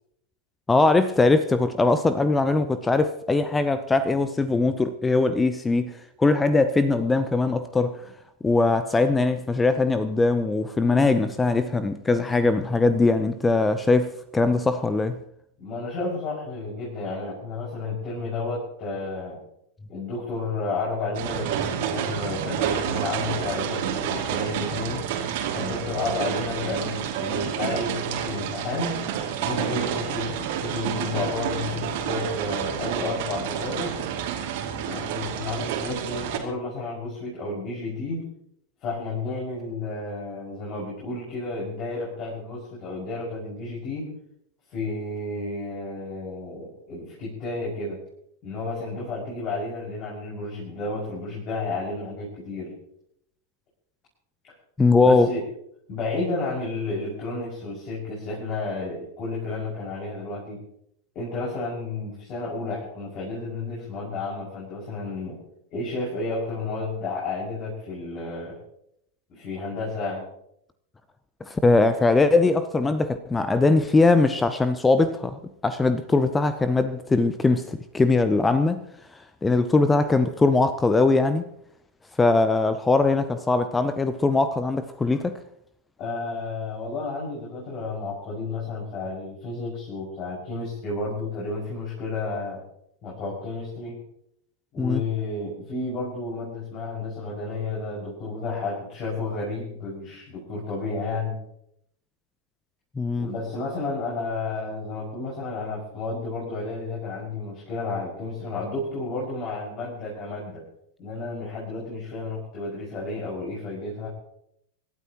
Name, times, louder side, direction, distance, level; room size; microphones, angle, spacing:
voice 1, 0.7-8.0 8.4-15.2 54.8-55.3 71.4-78.8 79.4-81.4 82.2-85.4 94.8-95.0 103.0-103.3, left 3 dB, 10° left, 0.8 m, -21 dB
voice 2, 15.6-19.4 19.9-25.1 25.5-29.0 29.4-34.0 34.6-38.3 38.8-44.1 44.7-48.0 48.4-52.8 55.0-55.4 55.9-60.6 61.1-65.4 65.7-68.6 69.3-70.3 86.0-92.6 93.0-94.0 94.7-101.4 103.2-110.6 111.0-114.1, left 3 dB, 35° left, 6.0 m, -31 dB
sound 1, 21.1-36.4, right 9 dB, 50° right, 2.6 m, -29 dB
26.5 x 12.5 x 3.0 m
figure-of-eight pair, 90°, 0 cm